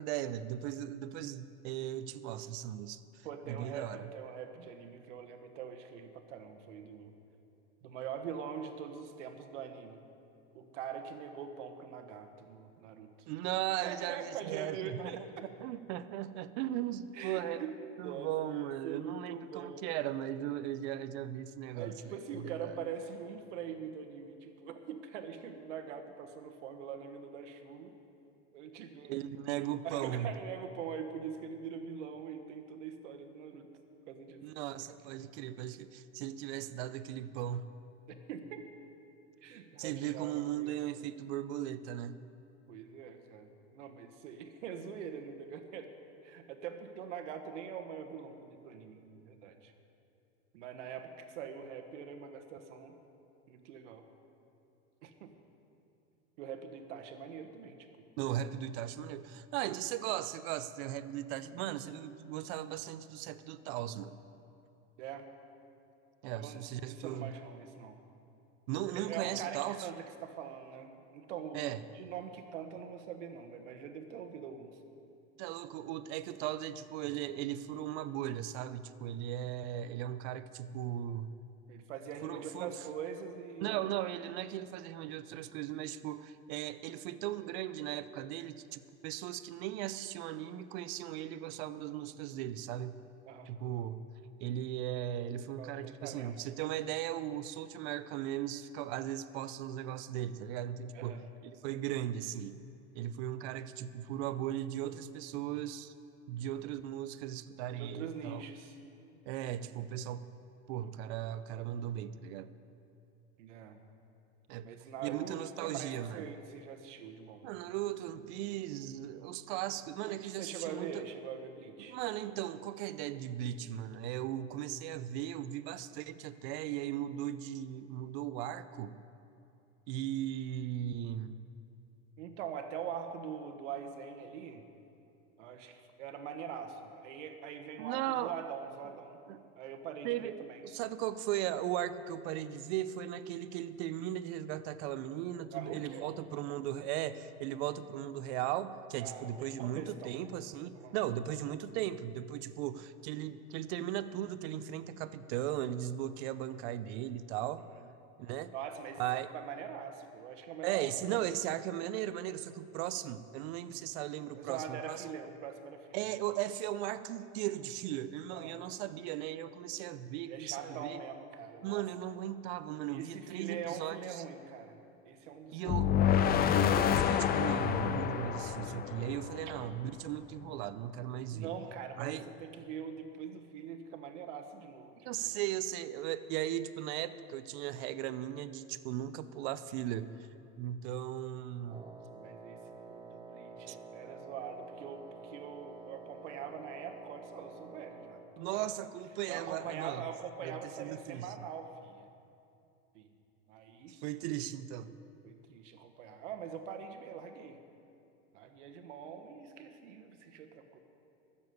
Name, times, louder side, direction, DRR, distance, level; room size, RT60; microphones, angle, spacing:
voice 1, 0.0-4.0 13.3-15.2 15.6-17.6 18.0-22.1 22.4-22.7 29.1-30.3 34.4-37.7 39.8-42.2 58.2-64.1 66.2-67.3 68.7-69.9 71.5-71.8 75.4-81.3 82.2-82.8 83.6-93.0 93.5-94.0 94.4-102.6 102.9-105.9 106.3-108.4 109.3-110.4 110.7-112.5 114.5-114.7 115.0-116.3 117.4-121.1 121.8-129.0 129.9-131.4 137.8-138.3 139.3-139.4 140.0-140.4 140.6-157.6 158.2-158.5 159.0-159.3 160.6-165.0 165.9-171.0 171.6-174.2 175.5-175.9 176.5-181.5 182.0-182.2 185.1-190.1 190.6-191.9 193.7-193.8 198.4-200.1 200.4-201.3 203.9-204.9, right 12 dB, 60° right, 14 dB, 0.7 m, -37 dB
voice 2, 3.2-7.1 7.8-10.0 10.5-13.1 13.8-15.4 17.1-17.7 18.0-19.9 21.7-27.9 28.5-29.1 29.8-33.7 34.1-34.4 38.1-38.7 39.4-40.8 42.7-45.9 46.2-49.7 50.5-52.9 53.5-54.0 55.0-55.3 56.4-57.9 65.0-65.3 66.3-68.0 68.9-74.8 81.7-83.8 93.2-93.5 95.5-96.4 100.9-101.3 107.8-108.8 113.4-113.8 114.6-117.5 120.0-122.0 132.2-134.6 135.4-139.2 139.6-140.6 145.5-146.1 149.0-150.2 150.7-151.0 157.6-157.9 158.5-160.9 161.3-161.4 164.4-166.0 168.3-168.6 170.2-171.8 172.9-176.0 179.4-179.5 181.3-185.3 191.6-198.6 199.3-202.1 202.9-203.1 203.5-204.0 205.2-207.6 208.3-210.8, right 7 dB, 75° right, 7 dB, 1.3 m, -43 dB
sound 1, 175.7-179.7, left 9 dB, 25° left, 0.5 m, -28 dB
Wind instrument woodwind instrument, 191.7-198.4, right 4 dB, 10° right, 0.8 m, -49 dB
13.5 x 7.2 x 8.3 m, 2.7 s
supercardioid pair, 115°, 36 cm